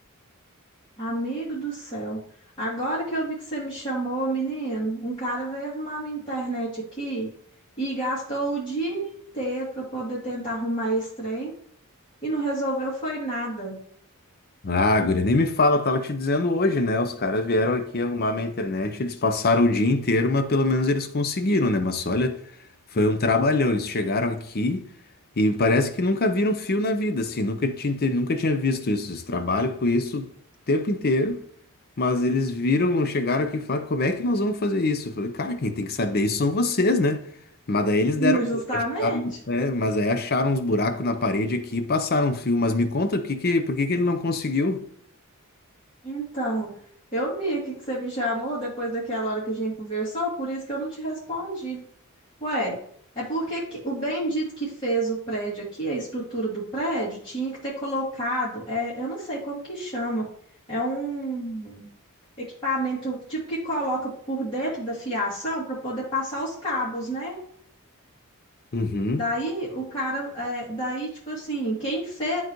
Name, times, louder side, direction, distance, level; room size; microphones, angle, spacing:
voice 1, 1.0-2.2 2.6-7.3 7.8-9.1 9.3-11.5 12.2-13.8 38.2-39.2 46.0-46.7 47.1-51.8 52.4-52.8 53.1-60.3 60.7-61.9 62.4-67.4 69.1-72.4, right 1 dB, 20° left, 2.7 m, -29 dB
voice 2, 14.6-22.4 22.9-24.9 25.4-30.3 30.7-31.4 32.0-37.3 37.7-38.4 38.7-44.9 68.7-69.2, left 2 dB, 45° left, 0.6 m, -23 dB
11.5 x 3.9 x 3.0 m
head